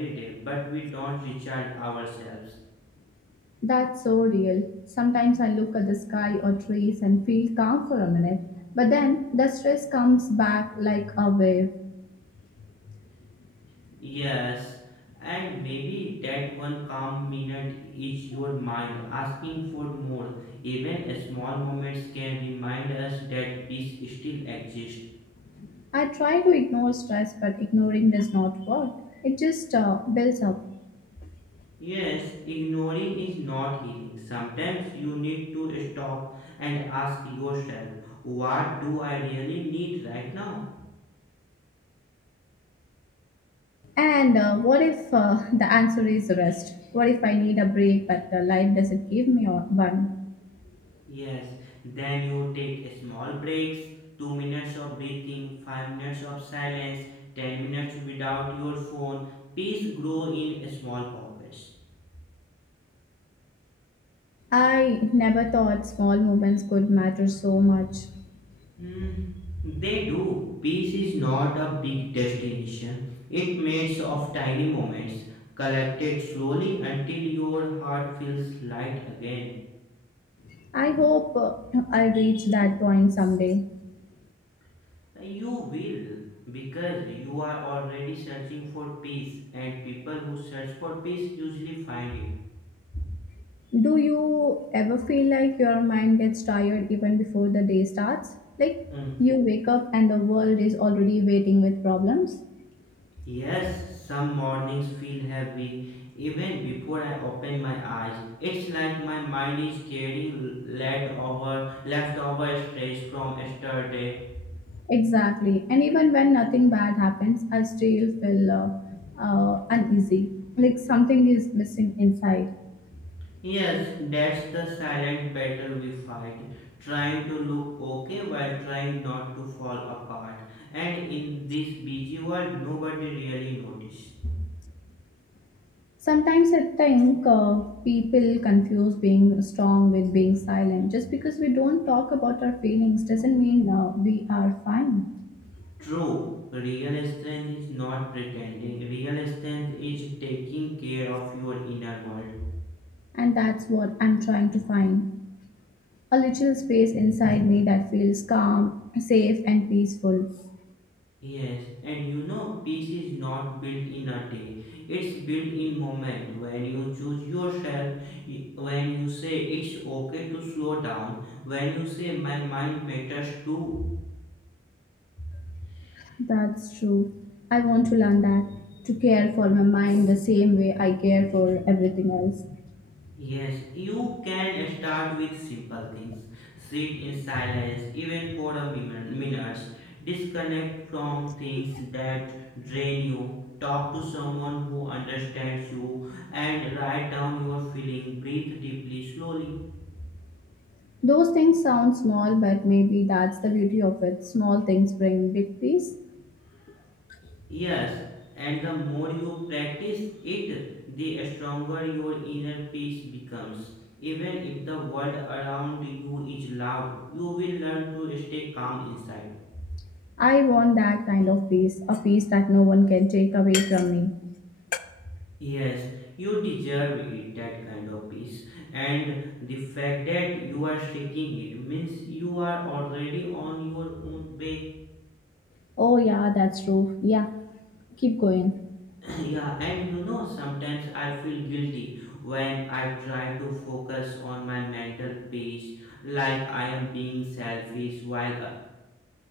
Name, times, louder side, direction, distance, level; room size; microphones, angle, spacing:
voice 1, 0.0-2.6 14.0-14.7 15.2-17.7 17.9-25.0 31.8-40.6 51.1-53.8 54.2-61.7 68.8-69.2 69.6-79.5 85.1-86.2 86.5-89.2 89.5-92.3 98.9-99.1 103.3-114.1 123.4-134.1 145.8-146.2 146.5-152.3 161.2-173.8 175.8-176.0 183.2-193.3 193.6-199.6 207.5-208.0 208.3-210.6 210.9-213.7 214.0-219.2 225.4-234.6 239.0-248.5, left 1 dB, 80° left, 1.4 m, -31 dB
voice 2, 3.6-4.7 5.0-8.4 8.7-11.7 25.9-28.9 29.2-30.6 44.0-46.6 46.9-50.1 64.5-68.1 80.7-83.7 93.7-98.3 98.6-98.8 99.2-102.4 114.9-120.3 120.6-122.5 136.1-145.1 153.1-155.1 156.1-160.3 176.2-177.1 177.5-178.5 178.9-182.4 201.0-205.9 220.2-224.2 235.8-237.3 238.0-238.5, left 3 dB, 45° left, 0.3 m, -22 dB
8.3 x 7.2 x 3.5 m
head